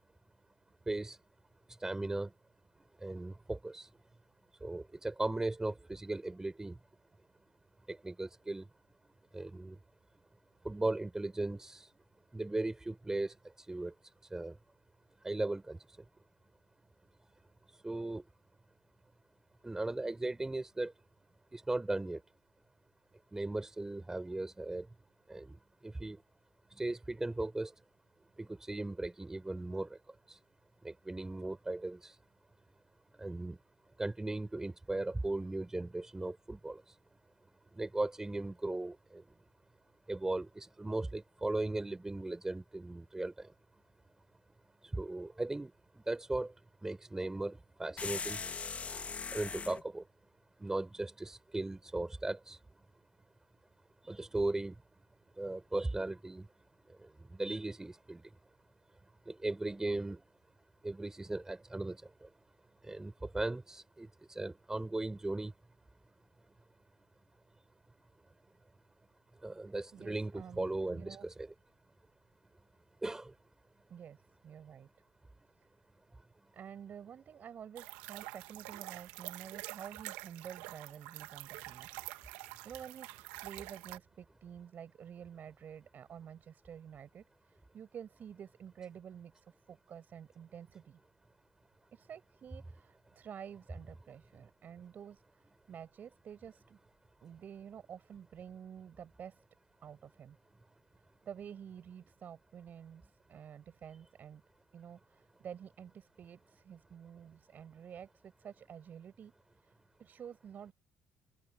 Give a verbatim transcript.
pace, stamina, and focus. So it's a combination of physical ability, technical skill, and football intelligence that very few players achieve at such a high level consistently. So and another exciting is that he's not done yet. Like Neymar still have years ahead, and if he stays fit and focused, we could see him breaking even more records, like winning more titles and continuing to inspire a whole new generation of footballers. Like watching him grow and evolve is almost like following a living legend in real time. So I think that's what makes Neymar fascinating. I mean, to talk about not just his skills or stats, but the story, the personality, and the legacy he's building. Like every game, every season adds another chapter. And for fans, it's, it's an ongoing journey uh, that's Yes, thrilling to um, follow and you know, discuss, I think. yes, you're right. And uh, one thing I've always found fascinating about Neymar is how he handled rivalries on the field. You know, when he plays against big teams like Real Madrid uh, or Manchester United, you can see this incredible mix of focus and intensity. It's like he thrives under pressure, and those matches, they just, they, you know, often bring the best out of him. The way he reads the opponent's uh, defense, and you know then he anticipates his moves and reacts with such agility, it shows not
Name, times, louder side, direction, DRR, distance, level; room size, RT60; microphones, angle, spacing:
voice 1, 0.9-1.2 1.8-2.3 3.0-3.9 4.6-6.8 7.9-8.7 9.3-9.8 10.6-11.9 12.3-13.9 14.3-14.5 15.2-15.8 17.8-18.2 19.6-20.9 21.5-22.2 23.3-24.9 25.3-25.6 25.8-26.2 26.7-27.7 28.4-30.0 30.3-30.4 30.8-32.2 33.2-33.6 34.0-37.0 37.7-39.2 40.1-43.5 44.9-45.7 46.1-46.5 46.8-48.4 49.3-50.0 50.6-52.6 54.0-54.7 55.4-56.4 57.3-58.2 59.3-60.2 60.8-62.3 62.8-65.5 69.4-71.5 73.0-73.3, right 2 dB, 15° right, 4.7 m, -37 dB
sound 1, 48.0-49.8, left 5 dB, 40° left, 2.6 m, -40 dB
voice 2, 69.9-71.3 73.9-74.9 76.5-82.0 82.4-83.1 83.4-91.0 91.9-96.8 97.2-99.4 99.8-100.4 101.2-104.4 104.7-109.3 109.6-109.7 110.0-110.7, right 8 dB, 55° right, 7.6 m, -50 dB
sound 2, 77.7-84.0, right 19 dB, 85° right, 1.8 m, -47 dB
open air
supercardioid pair, 70°, 4 cm